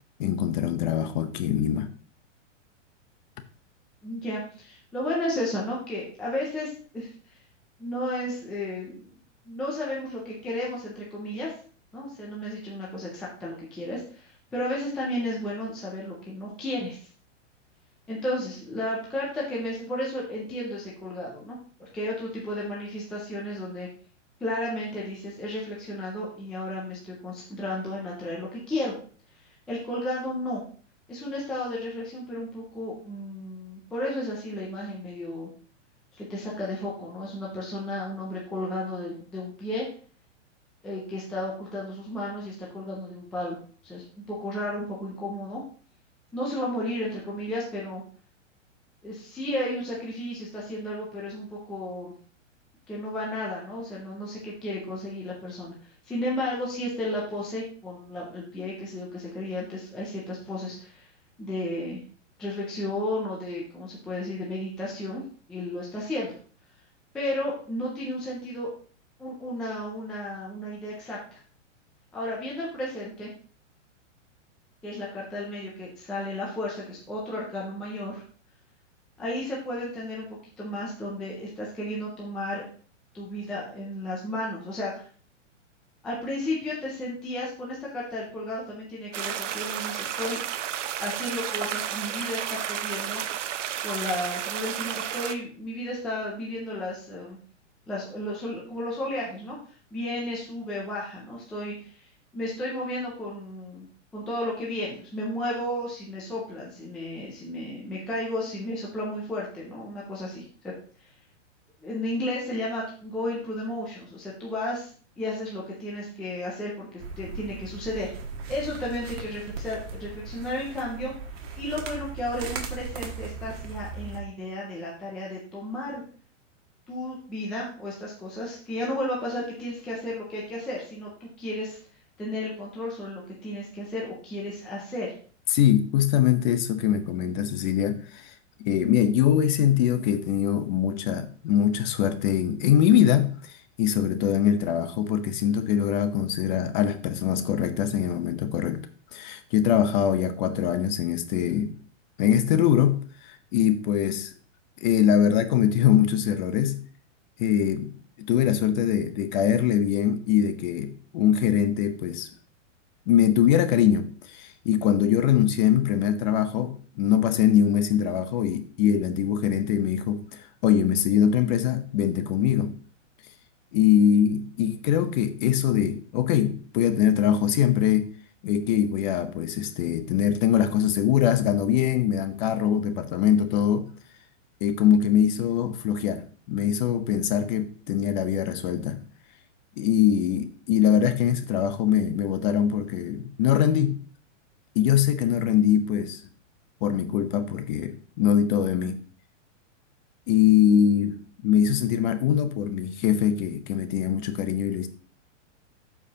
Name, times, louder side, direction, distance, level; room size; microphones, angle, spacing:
voice 1, 0.2-1.9 135.5-138.3 138.6-143.5 143.8-148.8 149.1-151.8 152.2-154.3 154.8-156.8 157.4-157.9 158.2-162.3 163.1-172.8 173.7-178.1 178.4-183.9 184.6-189.0 189.8-194.0 194.8-196.2 196.8-199.0 200.3-204.9, left 10 dB, 35° left, 0.7 m, -23 dB
voice 2, 4.0-7.1 7.8-9.1 9.5-11.5 11.9-17.0 18.1-23.9 24.4-28.9 29.4-30.6 31.1-35.5 36.1-39.9 40.8-43.6 43.8-45.6 46.3-48.0 49.0-52.1 52.9-55.7 56.1-61.1 61.4-62.0 62.4-65.2 65.5-66.3 67.1-68.7 69.2-71.4 72.1-73.3 74.8-78.2 79.2-82.6 83.1-85.1 86.0-90.4 91.0-93.2 93.8-97.4 97.9-99.6 99.9-102.1 102.3-103.9 104.1-110.7 111.0-111.1 111.8-114.9 115.2-116.9 117.2-118.1 118.5-121.1 121.6-126.0 126.9-131.8 132.2-135.1, left 1 dB, ahead, 0.3 m, -33 dB
sound 1, 89.1-95.3, right 10 dB, 70° right, 0.8 m, -32 dB
sound 2, 117.0-124.2, right 4 dB, 55° right, 1.5 m, -38 dB
13.5 x 4.8 x 2.8 m
hypercardioid pair, 145°, 38 cm